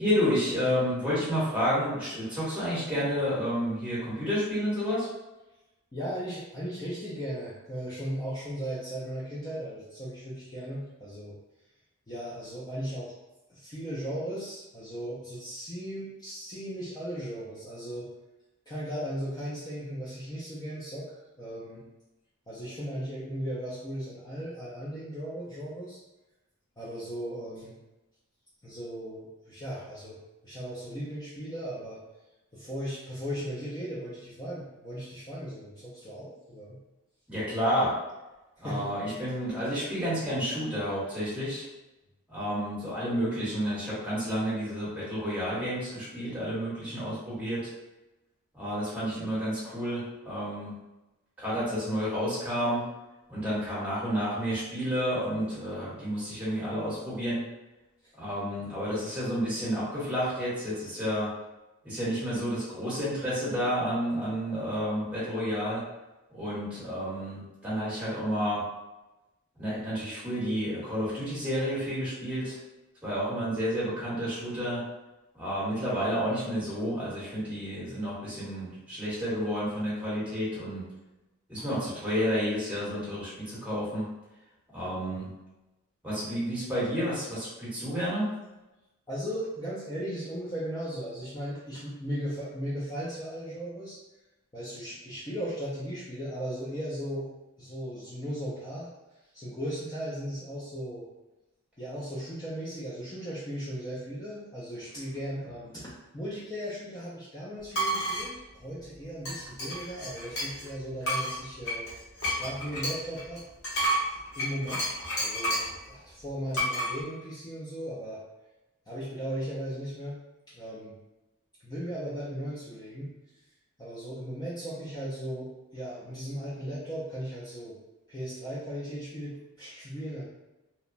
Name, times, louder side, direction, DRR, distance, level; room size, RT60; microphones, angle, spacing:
voice 1, 0.0-5.1 37.3-37.9 38.6-41.7 42.3-47.7 48.5-50.7 51.4-52.8 53.3-57.4 58.1-61.3 61.8-65.8 66.3-67.4 67.6-68.6 69.6-72.6 73.0-74.8 75.4-80.8 81.5-84.1 84.7-85.3 86.0-88.2, equal, 5° right, -9 dB, 1.1 m, -30 dB
voice 2, 5.9-11.3 12.1-13.1 13.5-18.1 18.7-21.9 22.5-26.0 26.8-27.8 28.6-32.0 32.5-36.8 38.6-38.9 58.0-58.1 85.1-85.2 89.1-94.0 94.5-97.3 97.6-98.9 99.3-101.0 101.8-111.9 112.3-113.4 113.9-118.2 118.9-120.2 120.5-120.9 121.6-123.1 123.8-127.8 128.1-130.2, equal, 20° left, -9 dB, 0.4 m, -37 dB
sound 1, 107.7-108.3 109.3-110.7 111.0-115.8 116.5-116.9, right 1 dB, 85° left, 1.0 m, -30 dB
2.9 x 2.1 x 2.5 m, 1.0 s
head